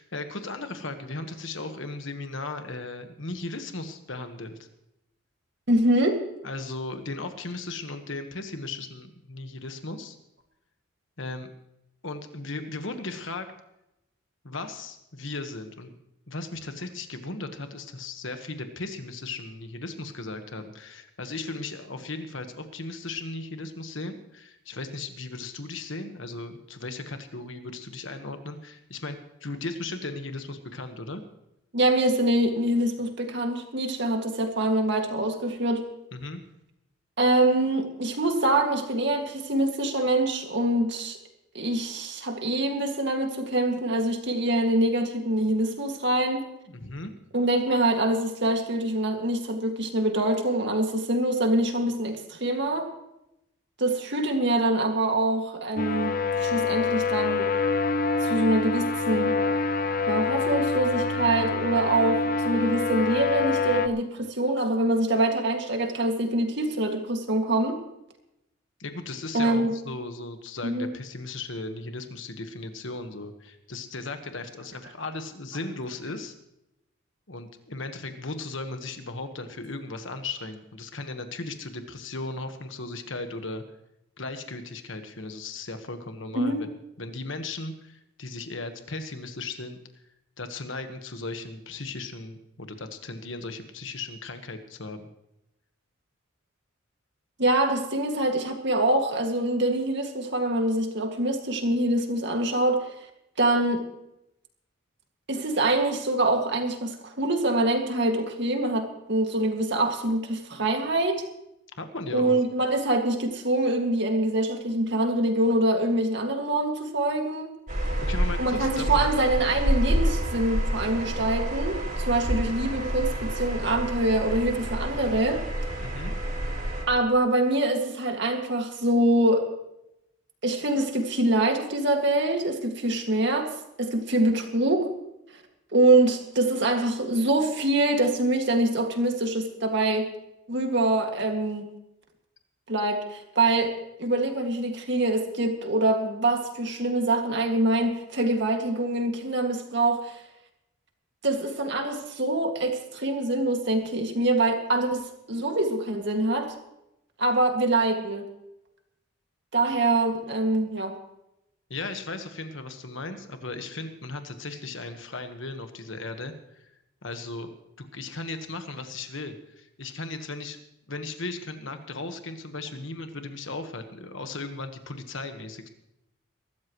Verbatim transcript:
Äh, kurz andere Frage. Wir haben tatsächlich auch im Seminar äh, Nihilismus behandelt. Mhm. Also den optimistischen und den pessimistischen Nihilismus. Ähm, und wir, wir wurden gefragt, was wir sind. Und was mich tatsächlich gewundert hat, ist, dass sehr viele pessimistischen Nihilismus gesagt haben. Also ich würde mich auf jeden Fall als optimistischen Nihilismus sehen. Ich weiß nicht, wie würdest du dich sehen? Also zu welcher Kategorie würdest du dich einordnen? Ich meine, du, dir ist bestimmt der Nihilismus bekannt, oder? Ja, mir ist der Nihilismus bekannt. Nietzsche hat das ja vor allem dann weiter ausgeführt. Mhm. Ähm, ich muss sagen, ich bin eher ein pessimistischer Mensch und ich habe eh ein bisschen damit zu kämpfen. Also ich gehe eher in den negativen Nihilismus rein mhm. und denke mir halt, alles ist gleichgültig und nichts hat wirklich eine Bedeutung und alles ist sinnlos. Da bin ich schon ein bisschen extremer. Das führt in mir dann aber auch ähm, schlussendlich dann zu so einer gewissen ja, Hoffnungslosigkeit oder auch zu einer gewissen Leere, nicht direkt eine Depression, aber wenn man sich da weiter reinsteigert, kann es definitiv zu einer Depression kommen. Ja gut, das ist ja ähm, auch so, sozusagen der pessimistische Nihilismus, die Definition. So. Das, der sagt ja, dass einfach alles sinnlos ist und im Endeffekt, wozu soll man sich überhaupt dann für irgendwas anstrengen? Und das kann ja natürlich zu Depression, Hoffnungslosigkeit oder Gleichgültigkeit führen. Also das ist ja vollkommen normal, mhm. wenn, wenn die Menschen, die sich eher als pessimistisch sind, dazu neigen, zu solchen psychischen oder dazu tendieren, solche psychischen Krankheiten zu haben. Ja, das Ding ist halt, ich habe mir auch, also der Nihilismus, vor allem wenn man sich den optimistischen Nihilismus anschaut, dann ist es eigentlich sogar auch eigentlich was Cooles, weil man denkt halt, okay, man hat so eine gewisse absolute Freiheit. Hat man ja auch. Und man ist halt nicht gezwungen, irgendwie einen gesellschaftlichen Plan, Religion oder irgendwelchen anderen Normen zu folgen. Okay, und man kann sich vor allem seinen eigenen Lebenssinn vor allem gestalten, zum Beispiel durch Liebe, Kunst, Beziehung, Abenteuer oder Hilfe für andere. Aber bei mir ist es halt einfach so, ich finde, es gibt viel Leid auf dieser Welt, es gibt viel Schmerz, es gibt viel Betrug und das ist einfach so viel, dass für mich da nichts Optimistisches dabei rüber ähm, bleibt. Weil überleg mal, wie viele Kriege es gibt oder was für schlimme Sachen allgemein, Vergewaltigungen, Kindermissbrauch. Das ist dann alles so extrem sinnlos, denke ich mir, weil alles sowieso keinen Sinn hat. Aber wir leiden. Daher, ähm, ja. Ja, ich weiß auf jeden Fall, was du meinst, aber ich finde, man hat tatsächlich einen freien Willen auf dieser Erde. Also, du, ich kann jetzt machen, was ich will. Ich kann jetzt, wenn ich, wenn ich will, ich könnte nackt rausgehen zum Beispiel, niemand würde mich aufhalten, außer irgendwann die Polizei mäßig.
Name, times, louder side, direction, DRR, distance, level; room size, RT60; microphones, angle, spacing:
voice 1, 0.0-4.7 6.4-10.2 11.2-11.5 12.0-13.5 14.4-16.0 16.3-31.2 36.1-36.4 46.7-47.1 68.8-76.3 77.3-83.6 84.2-86.7 87.0-89.8 90.4-95.1 111.7-112.4 118.0-119.1 125.8-126.1 161.7-166.7 167.0-167.5 167.8-170.6 170.9-175.7, left 3 dB, 65° left, 7 dB, 1.4 m, -36 dB
voice 2, 5.7-6.2 31.7-35.8 37.2-41.2 41.5-46.4 47.3-52.9 53.8-57.5 58.2-59.3 60.1-62.2 62.4-67.8 69.3-69.7 70.6-70.9 86.4-86.6 97.4-102.8 103.4-103.8 105.3-111.2 112.1-117.5 118.4-125.4 126.9-129.4 130.4-133.5 133.8-134.9 135.7-140.1 140.5-141.7 142.7-143.7 144.0-150.2 151.2-155.0 155.3-156.5 157.2-158.2 159.5-160.9, right 2 dB, 55° right, 3 dB, 2.2 m, -24 dB
sound 1, 55.8-63.9, left 4 dB, 45° left, 0.7 m, -26 dB
Printer Close A, 117.7-126.9, equal, 40° right, 4.7 m, -28 dB
23.0 x 13.0 x 3.1 m, 0.85 s
head